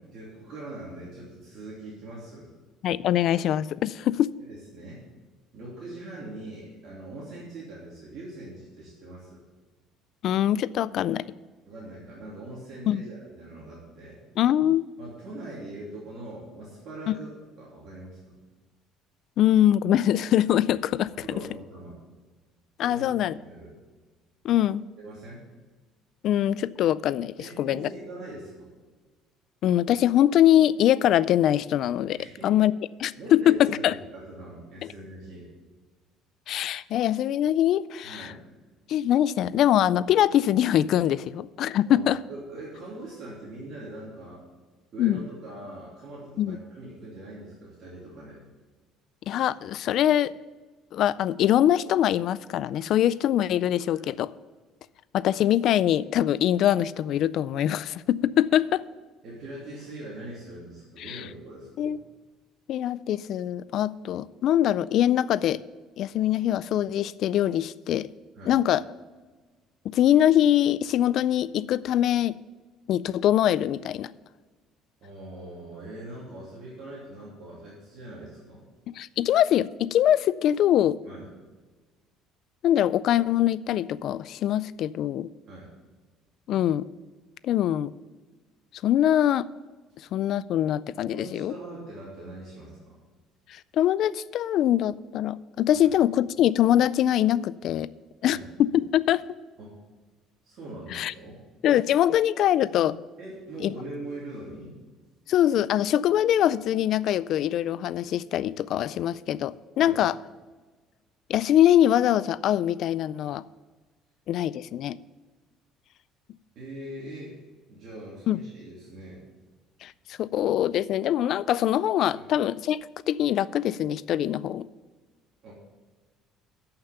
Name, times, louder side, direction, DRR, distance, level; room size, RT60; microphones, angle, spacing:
voice 1, 0.0-2.5 4.5-5.0 5.5-9.4 11.6-14.2 15.0-17.3 17.6-18.2 21.1-22.0 22.8-23.7 25.0-25.5 27.4-28.7 32.2-32.5 33.2-35.5 38.0-38.4 41.9-44.4 44.9-48.4 53.8-54.0 59.2-61.9 68.3-68.6 75.0-78.6 81.1-81.3 85.5-85.7 91.1-93.0 98.2-98.4 99.6-99.7 100.4-101.4 103.2-104.8 109.8-110.0 116.5-117.3 117.7-119.2 122.1-122.2 125.4-125.5, right 1 dB, 45° right, -6 dB, 2.9 m, -42 dB
voice 2, 2.8-4.3 10.2-11.2 12.9-13.0 14.4-14.9 17.1-17.2 19.4-21.1 22.8-23.3 24.4-24.9 26.2-27.9 29.6-32.7 33.0-33.9 36.5-38.3 38.9-42.2 45.0-45.2 46.4-46.6 49.3-50.3 50.9-54.3 55.1-58.8 61.0-61.2 61.8-62.0 62.7-65.6 66.0-68.1 68.5-68.8 69.9-72.4 72.9-74.1 78.9-81.0 82.6-85.3 86.5-86.9 87.4-87.9 88.8-89.5 90.1-91.5 93.5-97.9 98.2-99.2 100.9-101.1 101.6-103.0 103.6-103.7 105.3-110.2 111.3-113.4 114.3-115.0 118.3-118.4 119.8-122.8 123.1-124.6, left 11 dB, 45° left, 19 dB, 0.3 m, -23 dB
13.5 x 5.9 x 6.7 m, 1.3 s
cardioid pair, 175°, 0 cm